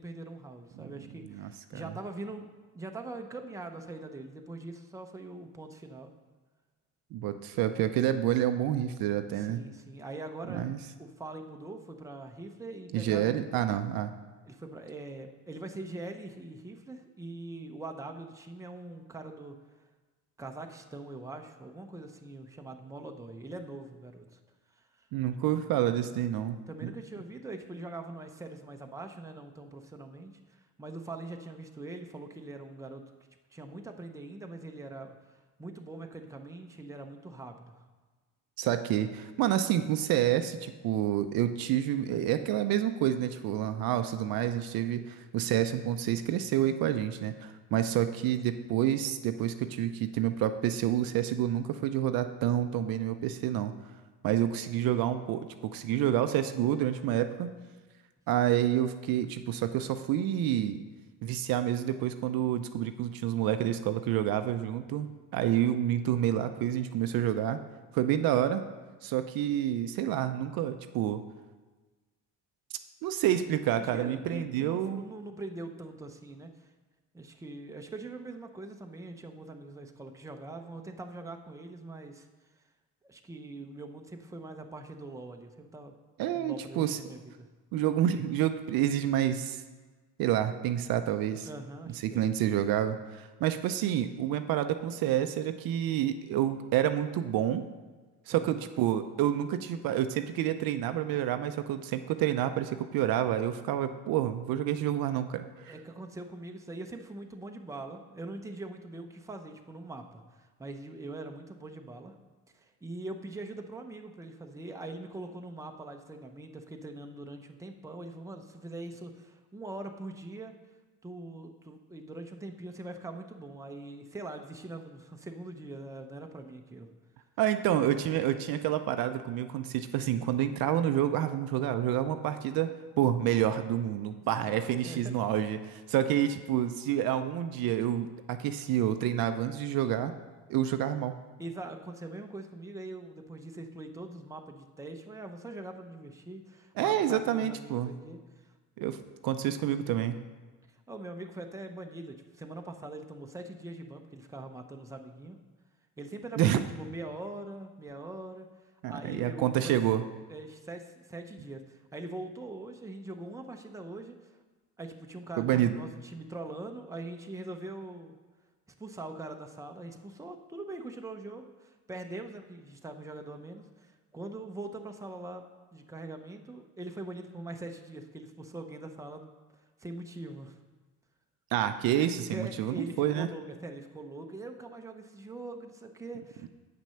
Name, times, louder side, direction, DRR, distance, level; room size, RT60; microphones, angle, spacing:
voice 1, 0.0-2.5 2.7-6.1 9.5-10.7 11.0-13.6 14.5-19.6 20.4-24.4 24.8-25.1 26.7-33.0 33.5-37.7 73.8-76.7 77.1-82.3 83.0-85.9 86.3-87.5 91.4-92.3 98.3-98.7 105.7-110.0 110.3-112.2 112.5-120.5 121.0-126.9 134.4-135.1 141.4-148.5 150.7-155.4 156.0-158.5 158.9-159.8 160.3-164.4 164.8-168.2 168.8-175.4 175.7-179.3 179.8-180.6 182.3-186.5, right 2 dB, 10° right, 4 dB, 0.7 m, -43 dB
voice 2, 0.8-1.9 7.1-9.6 10.5-10.8 12.9-14.1 25.1-26.9 38.6-53.7 54.2-57.6 58.3-60.8 61.2-67.6 67.9-68.6 69.0-71.2 73.0-75.0 86.2-87.0 87.7-89.6 90.2-91.5 92.0-97.7 98.3-105.7 127.4-140.1 140.5-141.2 146.8-147.9 148.8-149.0 149.2-150.2 156.4-156.6 158.8-160.0 165.4-165.7 181.5-183.3 186.4-186.5, right 11 dB, 65° right, 9 dB, 0.6 m, -28 dB
7.8 x 6.0 x 5.6 m, 1.3 s
supercardioid pair, 90°, 39 cm